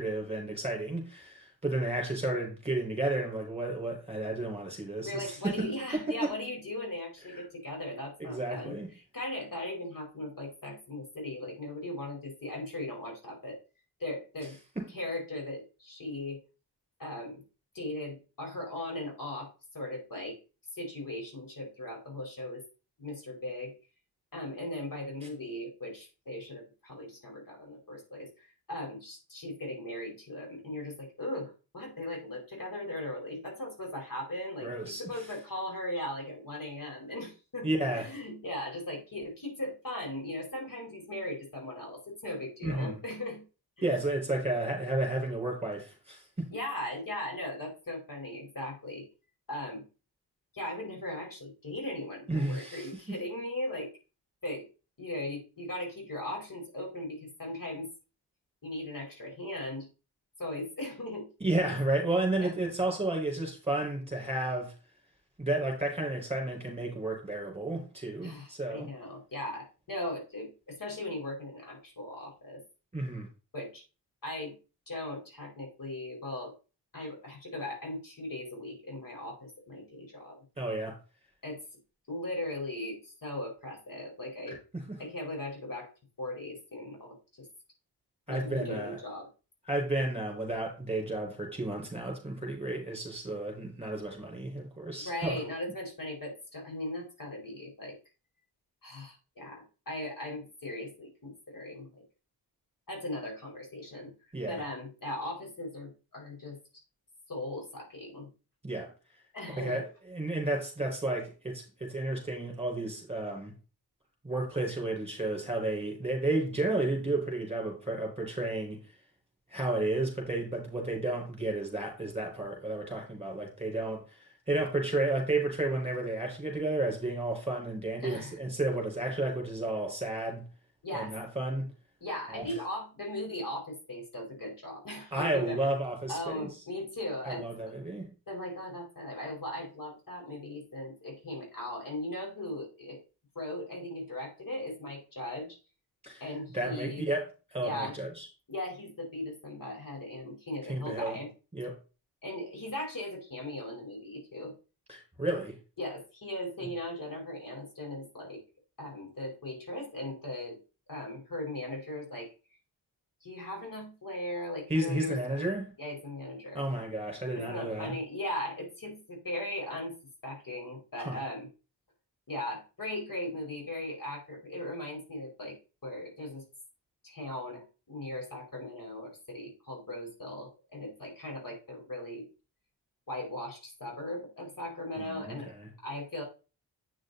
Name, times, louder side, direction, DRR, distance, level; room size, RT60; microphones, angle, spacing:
voice 1, 0.0-5.7 6.1-6.3 7.3-7.4 8.2-8.9 14.7-14.9 34.6-35.0 37.6-38.0 42.6-43.0 43.8-46.5 52.3-53.0 61.4-64.7 65.4-68.9 72.9-73.3 80.6-81.0 84.7-85.0 88.3-89.0 89.7-95.4 104.3-104.6 108.6-108.9 109.5-113.5 114.2-118.8 119.5-124.0 124.5-130.4 130.9-131.7 132.3-132.5 135.1-136.5 137.2-138.1 146.0-146.2 146.5-147.2 147.5-148.3 150.7-151.2 151.5-151.8 154.9-155.5 164.7-165.7 166.5-167.9 171.0-171.2 185.0-185.7, right 2 dB, 15° right, 1 dB, 4.9 m, -32 dB
voice 2, 5.0-8.8 9.1-13.6 14.0-14.6 14.9-16.4 17.0-17.4 17.7-19.5 19.7-20.4 20.7-22.6 23.0-23.7 24.3-43.4 43.8-43.9 46.5-49.1 49.5-49.8 50.5-53.9 54.4-54.6 55.0-57.9 58.6-59.9 60.4-61.3 62.4-62.5 68.2-72.6 73.5-73.8 74.2-74.5 74.9-76.5 76.9-80.4 81.4-81.6 82.1-84.6 85.0-85.9 86.2-87.5 88.3-89.3 95.0-98.0 98.8-102.0 102.9-104.1 104.5-106.6 107.3-108.3 109.3-109.8 128.0-128.4 130.8-131.1 132.0-135.7 136.1-137.4 138.3-143.0 143.3-145.5 146.2-147.1 147.6-148.0 148.5-151.3 152.2-154.5 155.8-158.4 158.8-160.6 160.9-162.3 163.2-165.4 165.8-166.6 167.3-169.9 170.2-171.5 172.3-175.5 175.8-176.4 177.0-182.3 183.1-185.5 185.8-186.2, left 1 dB, 50° left, -1 dB, 4.8 m, -38 dB
9.0 x 6.5 x 4.0 m, 0.33 s
cardioid pair, 75°, 42 cm